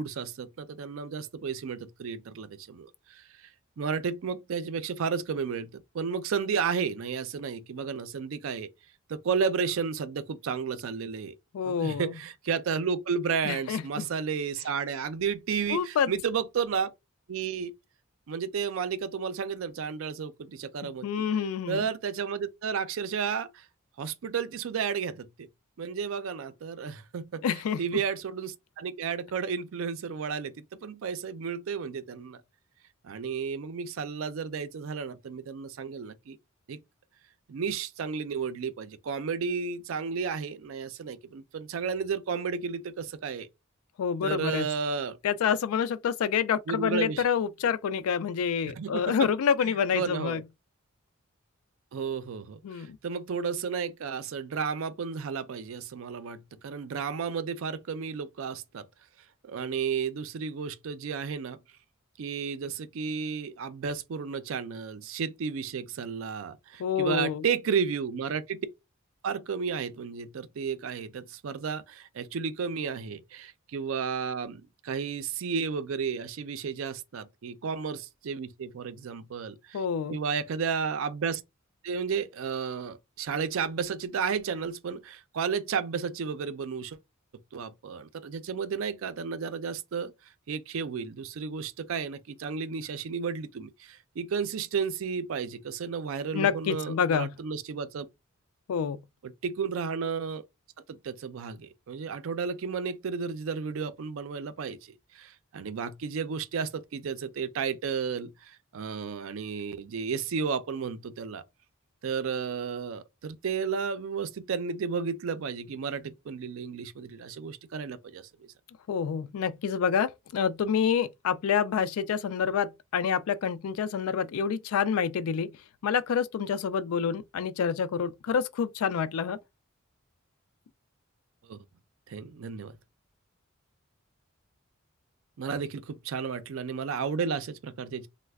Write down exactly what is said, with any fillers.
Foods असतात ना, तर त्यांना जास्त पैसे मिळतात क्रिएटरला त्याच्यामुळं. मराठीत मग त्याच्यापेक्षा फारच कमी मिळतात. पण मग संधी आहे, नाही असं नाही, की बघा ना संधी काय आहे, तर कोलॅबोरेशन सध्या खूप चांगलं चाललेलं आहे. हो. की आता लोकल ब्रँड्स, मसाले, साड्या, अगदी टीव्ही मी खूपच. तर बघतो ना, की म्हणजे ते मालिका तुम्हाला सांगितलं ना, चांडळ चौकटीच्या करामती. हं, हं, हं. तर त्याच्यामध्ये तर अक्षरशः हॉस्पिटलची सुद्धा ॲड घेतात ते. म्हणजे बघा ना, तर टीव्ही ॲड सोडून स्थानिक ॲडकडे इन्फ्लुएन्सर वळाले. तिथं पण पैसा मिळतोय म्हणजे त्यांना. आणि मग मी सल्ला जर द्यायचा झाला ना, तर मी त्यांना सांगेल ना, की एक निश चांगली निवडली पाहिजे. कॉमेडी चांगली आहे, नाही असं नाही, की पण पण सगळ्यांनी जर कॉमेडी केली तर कसं काय आहे? हो, तर बरोबर आहे. अ, त्याचं असं म्हणू शकतो सगळे डॉक्टर वेगवेगळ्या बनले विषय तर उपचार कोणी काय म्हणजे अ, रुग्ण कोणी हो ना, बनायचं हो. मग? हो, हो, हो. हं. तर मग थोडंसं नाही का असं ड्रामा पण झाला पाहिजे असं मला वाटतं. कारण ड्रामामध्ये फार कमी लोकं असतात. आणि दुसरी गोष्ट जी आहे ना, की जसं की अभ्यासपूर्ण चॅनल्स, शेतीविषयक सल्ला किंवा हो. टेक रिव्ह्यू मराठी टेक फार कमी आहेत म्हणजे तर ते एक आहे. त्यात स्पर्धा ॲक्चुअली कमी आहे किंवा काही सी-ए वगैरे असे विषय जे असतात, की कॉमर्सचे विषय फॉर एक्झाम्पल हो. किंवा एखाद्या अभ्यास ते म्हणजे अ, शाळेच्या अभ्यासाचे तर आहे चॅनल्स, पण कॉलेजच्या अभ्यासाचे वगैरे बनवू शकतो आपण. तर ज्याच्यामध्ये नाही का त्यांना जरा जास्त एक हे होईल. दुसरी गोष्ट काय आहे ना, की चांगली निश अशी निवडली तुम्ही, की कन्सिस्टन्सी पाहिजे. कसं आहे ना, व्हायरल नक्कीच. होणं मला बघा वाटतं नशिबाचा हो. पण टिकून राहणं सातत्याचा भाग आहे. म्हणजे आठवड्याला किमान एक तरी दर्जेदार व्हिडिओ आपण बनवायला पाहिजे. आणि बाकी ज्या गोष्टी असतात, की त्याचं ते टायटल आणि जे एस-सी-ओ आपण म्हणतो त्याला, तर अ, तर त्याला व्यवस्थित त्यांनी ते बघितलं पाहिजे, की मराठीत पण लिहिलं, इंग्लिशमध्ये लिहिलं, अशा गोष्टी करायला पाहिजे असं मी सांगेन. हो, हो. नक्कीच बघा अ, तुम्ही आपल्या भाषेच्या संदर्भात आणि आपल्या कंटेंटच्या संदर्भात एवढी छान माहिती दिली. मला खरंच तुमच्यासोबत बोलून आणि चर्चा करून खरंच खूप छान वाटलं हं. हो, थँक धन्यवाद. मला देखील खूप छान वाटलं आणि मला आवडेल अशाच प्रकारचे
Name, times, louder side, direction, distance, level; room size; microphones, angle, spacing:
voice 1, 0.0-3.3 3.8-8.7 9.1-11.4 11.6-16.9 17.3-17.7 18.3-21.3 21.7-23.7 24.0-25.5 25.8-30.5 30.8-32.4 33.0-36.4 36.7-36.8 37.5-43.5 44.2-45.2 46.7-47.2 48.8-49.3 49.6-50.4 51.9-58.9 59.4-61.6 62.2-68.7 69.2-79.8 80.1-81.4 81.8-87.0 87.5-90.1 90.5-98.1 99.2-100.4 100.9-111.4 112.0-118.5 131.5-131.6 132.1-132.7 135.4-138.1, right 6 dB, 65° right, 0.4 m, -32 dB
voice 2, 11.5-12.1 13.4-14.0 15.7-16.1 20.8-21.8 27.4-27.8 44.0-44.7 45.2-50.4 52.6-53.0 66.8-67.4 79.7-80.2 96.3-97.3 98.7-99.0 118.9-125.5 125.8-129.4, left 7 dB, 90° left, 0.3 m, -27 dB
3.1 x 2.1 x 3.4 m
head